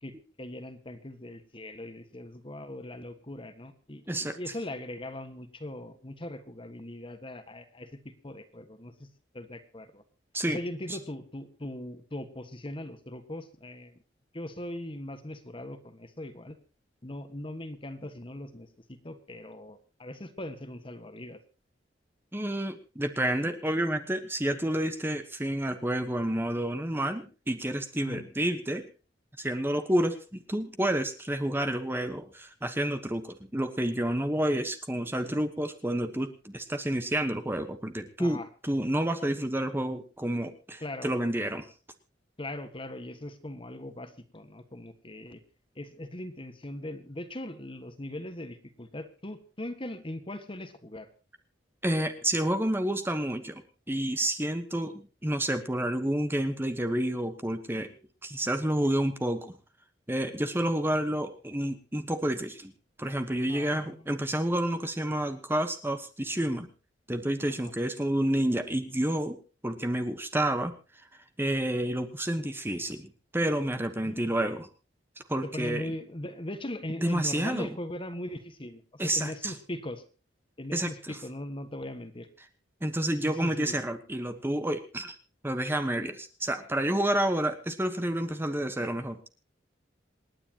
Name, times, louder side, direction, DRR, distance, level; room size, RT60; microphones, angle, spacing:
voice 1, 0.0-9.1 9.3-10.0 10.5-14.0 14.3-16.6 17.0-21.4 28.0-28.2 38.2-38.5 40.8-41.1 42.4-45.4 45.7-51.1 63.5-64.0 67.6-67.7 74.0-74.3 75.4-80.0 80.6-82.3 83.1-83.8, left 1 dB, 30° left, 10 dB, 1.5 m, -40 dB
voice 2, 4.1-4.4 10.3-10.6 22.3-28.9 29.4-41.7 51.8-53.6 53.9-57.9 58.2-59.5 60.1-62.7 63.0-66.7 67.1-69.4 69.6-70.7 71.4-74.7 75.3-75.9 77.0-77.7 79.0-79.5 80.7-81.2 82.8-85.2 85.4-89.3, right 1 dB, 15° right, 8 dB, 1.2 m, -29 dB
27.5 x 10.0 x 2.9 m, 0.34 s
head